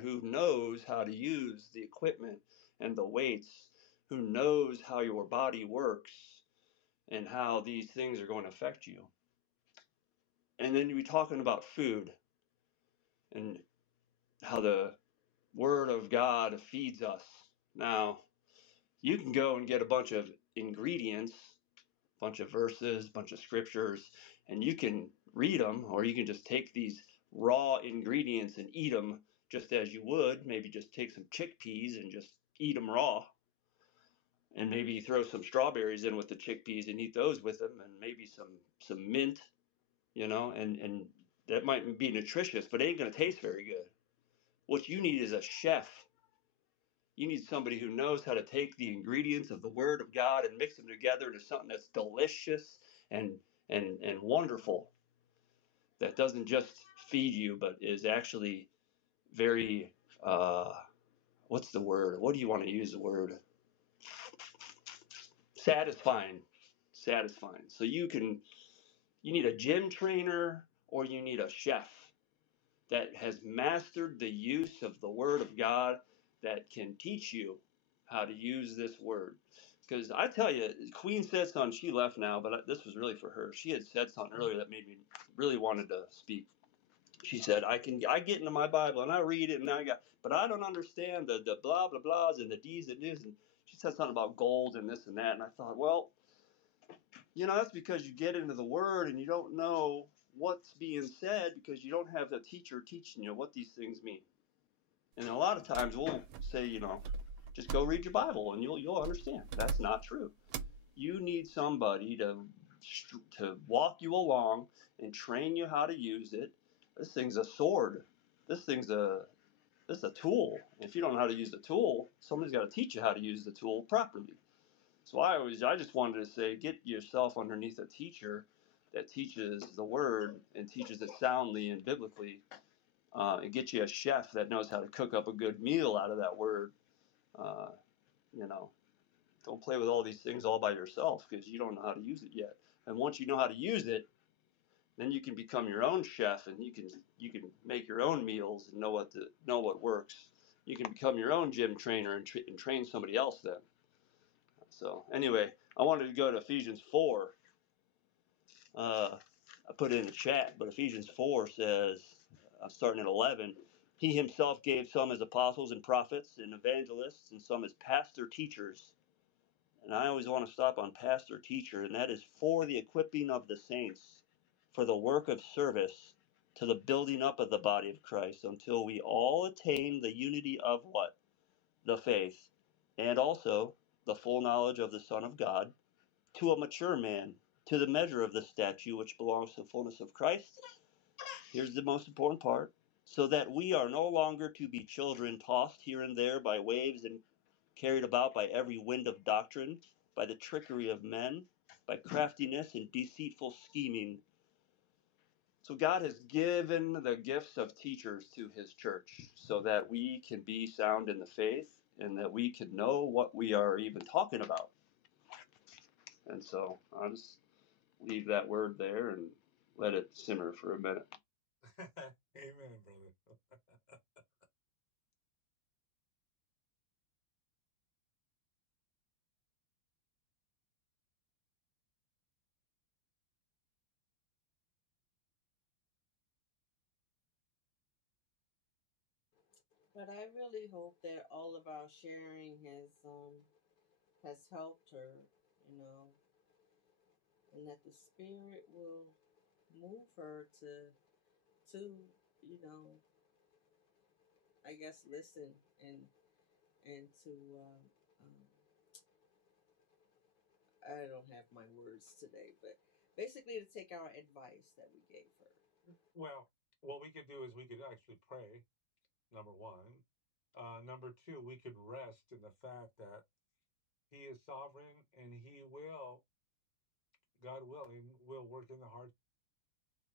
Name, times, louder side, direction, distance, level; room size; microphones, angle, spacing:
voice 1, 0.0-2.4 2.8-3.6 4.1-6.4 7.1-9.1 10.6-12.1 13.3-13.6 14.4-14.9 15.5-17.4 17.8-18.2 19.0-21.5 22.2-27.0 27.3-29.2 29.5-32.3 32.6-33.3 34.5-39.5 40.2-41.1 41.5-43.9 44.7-46.0 47.2-52.8 53.1-53.4 53.7-54.8 56.0-58.6 59.3-59.9 60.2-60.9 61.5-63.4 64.0-65.3 65.6-66.4 66.9-68.7 69.2-70.6 70.9-72.1 72.9-76.0 76.4-77.6 78.1-85.0 85.4-86.4 87.2-93.3 93.7-96.1 97.1-100.1 100.3-104.2 105.2-107.0 107.5-110.3 111.0-112.5 112.8-114.7 115.0-116.5 117.0-118.0 118.5-119.3 119.9-124.3 125.1-128.4 128.9-132.6 133.1-136.7 137.4-137.8 138.3-138.7 139.4-142.5 142.9-144.1 145.0-150.3 150.7-153.6 154.7-157.3 158.7-159.2 159.5-162.1 162.5-163.6 164.0-168.9 169.8-174.1 174.7-176.1 176.6-181.1 181.9-182.4 183.0-183.7 184.1-185.7 186.3-187.3 187.7-190.8 191.2-192.7 193.1-197.2 197.8-199.8 200.2-201.4 201.9-204.2 205.6-211.7 212.0-214.7 215.3-215.8 216.3-217.3 218.0-219.3 219.8-221.0, left 11 dB, 90° left, 1.5 m, -35 dB
sound 1, 105.7-108.3 109.0-110.1 110.5-110.9, right 4 dB, 75° right, 1.3 m, -40 dB
voice 2, 221.6-223.3 223.7-224.0 265.9-266.4 266.8-268.6 269.3-270.0 270.5-273.2 274.1-276.2 277.4-279.1, left 2 dB, 40° left, 0.6 m, -50 dB
voice 3, 239.9-243.5 244.1-245.3 245.6-246.2 247.5-249.2 249.7-250.9 251.6-252.1 252.4-253.0 254.2-256.1 256.8-257.9 258.2-259.2 260.8-265.5, left 5 dB, 65° left, 1.3 m, -51 dB
3.8 x 2.2 x 4.3 m
omnidirectional pair, 2.2 m